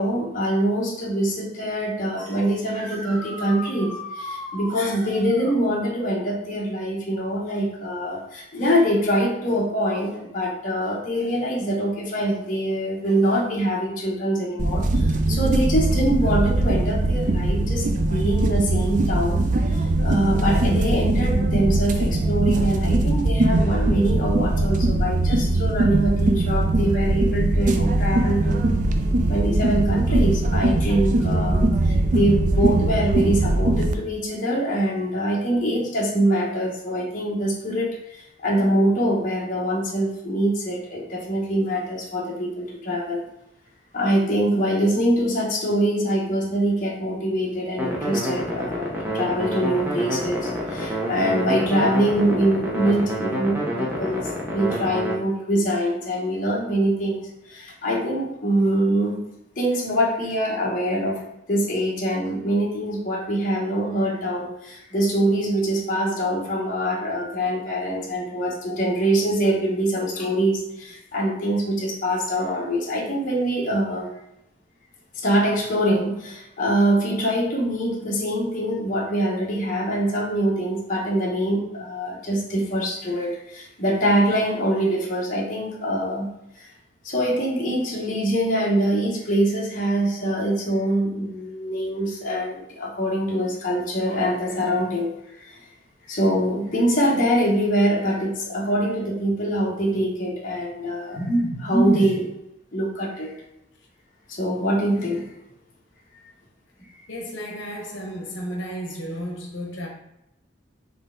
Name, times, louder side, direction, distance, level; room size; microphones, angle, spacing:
voice 1, 0.0-28.6 29.3-43.3 43.9-59.2 59.6-74.1 75.1-86.3 86.6-86.7 87.0-95.6 96.1-102.3 102.7-103.3 104.3-105.3, right 1 dB, 40° left, 1.0 m, -24 dB
sound 1, 2.6-5.6 8.9-9.0 11.0-11.1 17.4-17.5, left 1 dB, 60° right, 1.0 m, -36 dB
sound 2, 14.6-33.9, right 2 dB, 40° right, 0.4 m, -21 dB
sound 3, 47.8-55.1, equal, 10° right, 0.8 m, -28 dB
voice 2, 107.1-109.9, equal, 75° left, 0.9 m, -33 dB
4.5 x 3.2 x 3.7 m
head